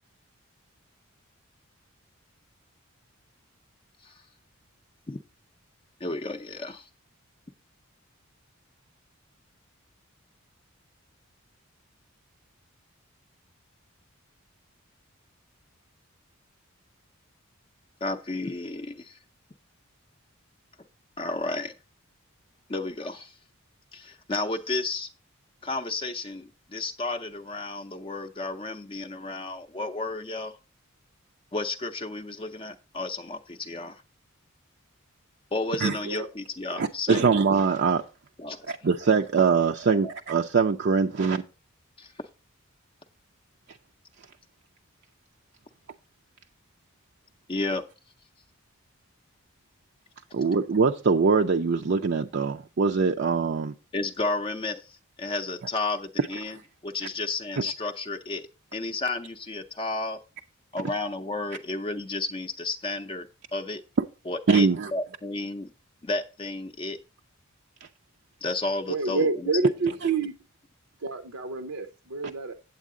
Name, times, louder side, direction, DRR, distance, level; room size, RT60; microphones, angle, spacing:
voice 1, 6.0-6.9 18.0-19.2 21.2-21.7 22.7-23.4 23.9-25.1 25.6-30.6 31.5-34.0 35.5-37.3 38.4-39.1 40.0-40.1 42.0-42.1 47.5-47.8 53.9-60.2 60.7-63.3 63.5-63.8 64.2-65.7 66.0-67.0 68.4-70.0, left 2 dB, 25° left, 6 dB, 0.5 m, -32 dB
voice 2, 36.8-38.0 38.7-41.4 50.3-53.7 64.5-64.9, right 5 dB, 55° right, 3 dB, 0.5 m, -23 dB
voice 3, 68.9-70.3 71.0-72.5, right 4 dB, 80° right, 8 dB, 0.8 m, -28 dB
8.3 x 8.3 x 3.7 m, 0.31 s
head